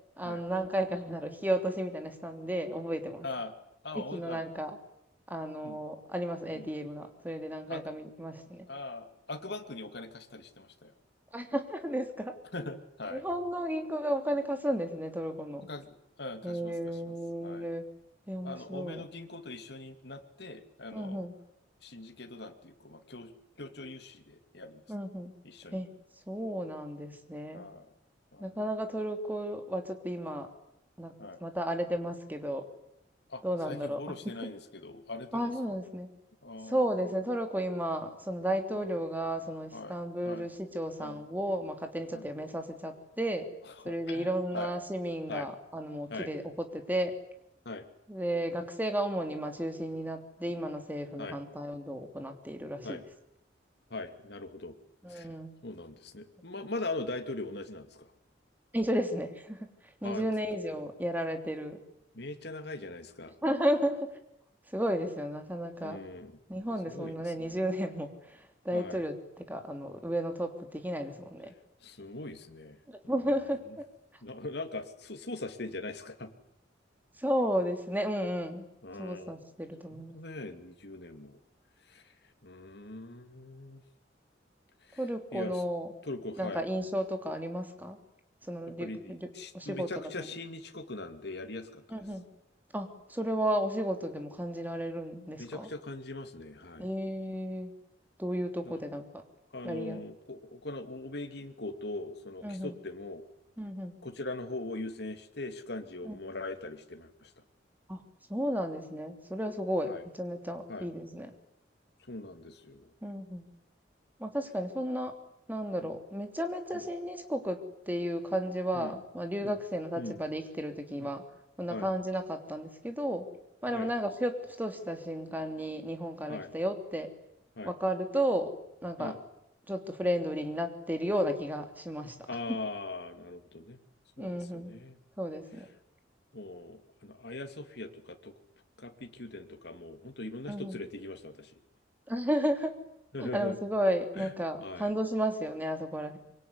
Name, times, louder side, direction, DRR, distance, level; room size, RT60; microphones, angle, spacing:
voice 1, 0.2-3.3 3.9-4.8 5.3-8.7 11.3-12.4 13.1-15.7 16.4-17.8 18.3-19.0 20.9-21.3 24.9-25.3 25.7-26.0 26.3-27.6 28.4-30.5 31.0-31.1 31.4-32.6 33.4-34.0 35.3-36.1 36.7-43.5 43.8-47.2 48.1-53.0 55.0-55.5 58.7-59.7 60.0-61.8 63.4-64.1 64.7-66.0 66.5-71.5 72.9-73.8 77.2-78.7 79.0-80.2 85.0-85.9 86.4-88.0 88.5-89.3 89.5-89.9 90.2-90.3 91.9-92.2 92.7-95.7 96.8-97.8 98.2-99.1 99.6-100.0 102.4-102.7 103.6-104.0 106.0-106.2 107.9-111.3 113.0-113.5 114.2-115.2 115.5-121.2 121.6-123.3 123.6-127.1 127.6-128.5 128.8-129.1 129.7-132.1 134.2-134.7 135.2-135.7 140.5-140.8 142.1-142.8 143.2-146.2, equal, 10° right, 6 dB, 3.2 m, -33 dB
voice 2, 3.2-3.5 3.8-4.4 5.6-5.8 6.5-6.7 7.7-7.8 8.7-10.9 12.5-13.2 15.7-17.1 17.4-17.7 18.4-21.2 21.8-23.3 23.6-24.8 25.4-25.8 27.5-27.9 28.3-28.5 31.2-31.4 33.3-35.8 36.4-37.0 38.7-38.9 39.7-40.0 40.2-40.5 41.0-41.2 42.1-42.3 43.6-44.8 45.3-45.5 46.1-46.3 47.6-47.8 51.2-51.4 52.8-53.0 53.9-54.7 55.1-55.3 55.6-58.1 60.0-60.3 62.1-63.4 65.8-66.4 66.9-67.5 68.7-69.0 71.8-73.1 74.2-76.3 78.8-79.3 79.9-81.4 81.9-82.1 82.4-83.8 84.8-85.0 85.3-85.6 86.0-86.6 88.8-92.0 95.4-96.9 98.6-98.7 99.5-103.2 104.0-107.4 109.9-110.0 110.7-110.9 112.0-112.9 115.8-115.9 116.7-116.8 118.7-118.9 119.4-119.6 120.0-120.2 121.0-121.1 121.7-121.9 123.7-123.9 126.3-126.5 127.6-127.7 129.0-129.2 132.3-133.8 134.2-135.0 136.3-138.3 138.8-141.5 143.1-143.6 144.2-144.3 144.6-144.9, left 2 dB, 60° left, 6 dB, 2.6 m, -41 dB
25.0 x 24.0 x 9.8 m, 0.79 s
head